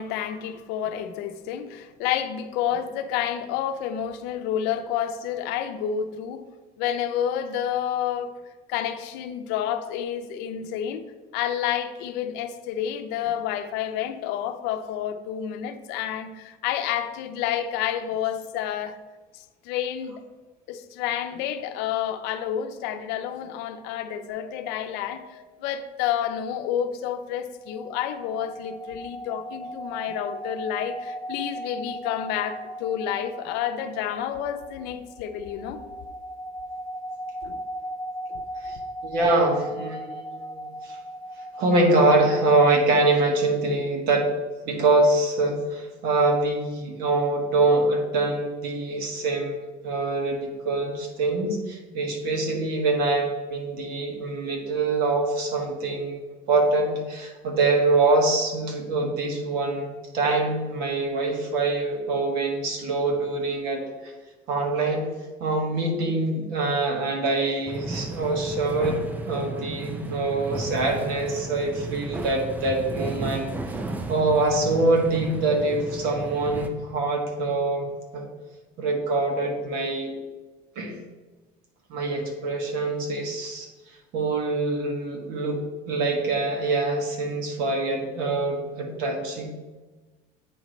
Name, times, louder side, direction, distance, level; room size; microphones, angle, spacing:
voice 1, 0.0-6.4 6.8-8.3 8.7-11.1 11.3-19.0 19.3-20.2 20.7-35.8 37.4-37.6 38.3-38.4, left 9 dB, 80° left, 0.6 m, -29 dB
sound 1, 24.3-25.4 27.4-43.5, equal, 25° left, 0.7 m, -38 dB
voice 2, 38.6-41.0 41.6-44.3 44.6-56.2 56.5-64.1 64.5-65.1 65.4-73.5 74.1-77.9 78.1-78.2 78.8-80.1 80.7-81.0 81.9-89.6, right 2 dB, 70° right, 1.5 m, -24 dB
sound 2, 67.7-76.7, right 3 dB, 10° right, 0.3 m, -34 dB
8.5 x 3.1 x 5.2 m
cardioid pair, 170°, 17 cm